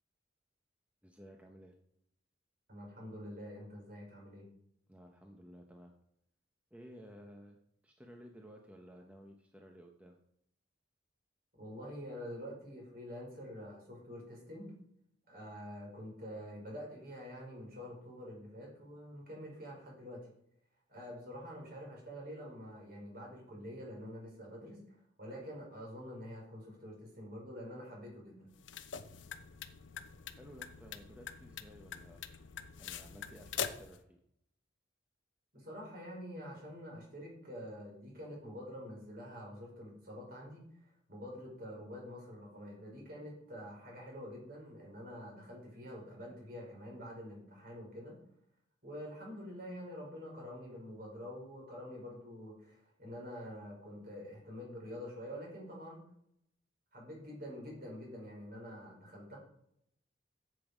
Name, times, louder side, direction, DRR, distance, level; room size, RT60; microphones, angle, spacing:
voice 1, 1.0-1.7 4.9-5.9 6.7-7.6 7.8-10.2 30.4-32.3 32.8-34.2, equal, 5° right, 2 dB, 0.9 m, -55 dB
voice 2, 2.7-4.5 11.5-14.7 15.3-20.3 20.9-28.5 35.5-48.2 48.8-56.0 56.9-59.4, equal, 50° right, -2 dB, 5.2 m, -47 dB
sound 1, 28.5-34.0, left 7 dB, 80° left, 0.9 m, -44 dB
11.0 x 8.1 x 5.1 m, 0.73 s
head